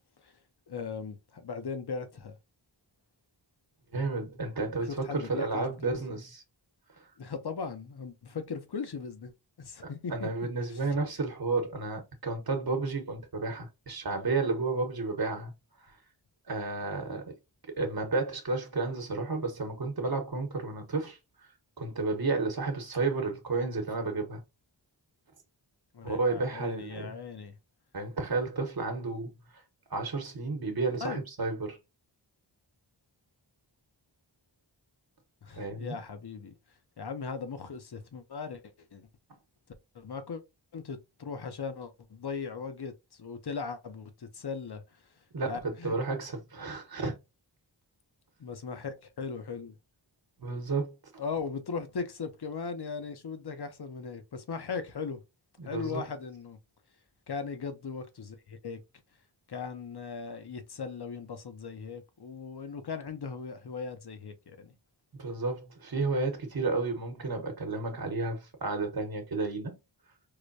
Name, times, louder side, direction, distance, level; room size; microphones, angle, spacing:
voice 1, 0.7-2.4 4.9-6.0 7.2-9.3 9.6-10.3 10.7-10.8 25.9-27.5 31.0-31.2 35.4-36.5 37.0-38.6 38.9-39.0 39.9-40.4 40.7-44.8 45.4-45.9 48.4-49.8 51.2-55.2 55.6-56.6 57.3-58.8 59.5-64.7, left 5 dB, 55° left, 0.8 m, -38 dB
voice 2, 3.9-6.4 7.0-7.1 9.8-15.5 15.8-15.9 16.5-17.3 17.8-21.2 21.8-24.4 26.0-27.1 27.9-29.3 29.9-31.8 35.5-36.0 45.3-47.1 50.4-51.0 55.6-56.0 65.2-69.7, right 3 dB, 50° right, 1.0 m, -32 dB
4.8 x 2.2 x 2.5 m
wide cardioid pair, 45°, 47 cm